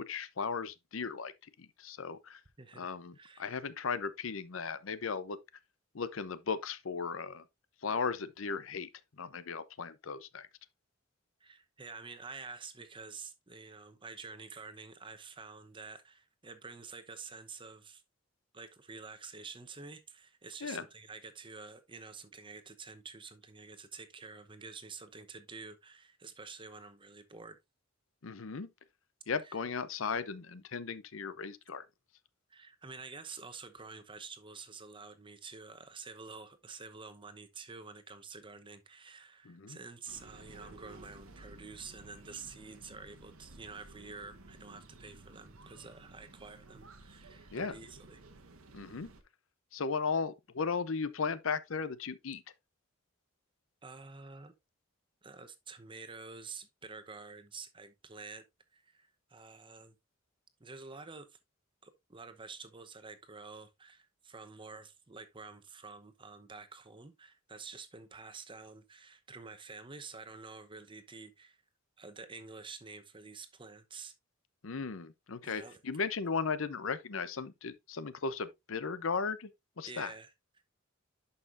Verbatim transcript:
which flowers deer like to eat. So um, I haven't tried repeating that. Maybe I'll look look in the books for uh, flowers that deer hate. No, maybe I'll plant those next. Yeah, I mean, I asked because, you know, by journey gardening, I've found that it brings like a sense of like relaxation to me. It's just Yeah, something I get to, uh, you know, something I get to tend to, something I get to take care of, and gives me something to do, especially when I'm really bored. mm-hmm. Yep, going outside and, and tending to your raised gardens. I mean, I guess also growing vegetables has allowed me to uh, save a little save a little money too when it comes to gardening. Mm-hmm. Since uh, you know I'm growing my own produce, and then the seeds are able to, you know, every year I don't have to pay for them because uh, I acquire them Yeah. pretty easily. Mm-hmm. So what all what all do you plant back there that you eat? Uh, uh, Tomatoes, bitter gourds, eggplant. Uh, there's a lot of a lot of vegetables that I grow from more of like where I'm from, um, back home. That's just been passed down through my family, so I don't know really the uh, the English name for these plants. Hmm. Okay. Yeah, You mentioned one I didn't recognize. Some did something close to bitter gourd. What's that? yeah.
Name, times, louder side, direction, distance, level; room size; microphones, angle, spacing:
voice 1, 0.1-1.3 1.6-2.4 2.8-5.4 5.9-7.4 7.8-8.9 9.2-10.5 20.6-20.8 28.2-28.7 29.3-31.8 39.4-39.8 47.5-47.8 48.7-49.1 49.7-52.4 74.6-79.5 79.8-80.1, left 5 dB, 65° left, 0.7 m, -36 dB
voice 2, 2.6-3.6 11.4-18.0 18.5-27.6 29.4-29.6 32.5-48.2 53.8-54.5 55.2-58.4 58.7-59.9 60.6-61.4 61.8-71.6 72.0-74.1 75.4-75.8 79.9-80.3, right 4 dB, 25° right, 0.9 m, -49 dB
sound 1, 40.1-49.2, right 2 dB, 80° right, 1.3 m, -54 dB
11.0 x 5.6 x 2.5 m
head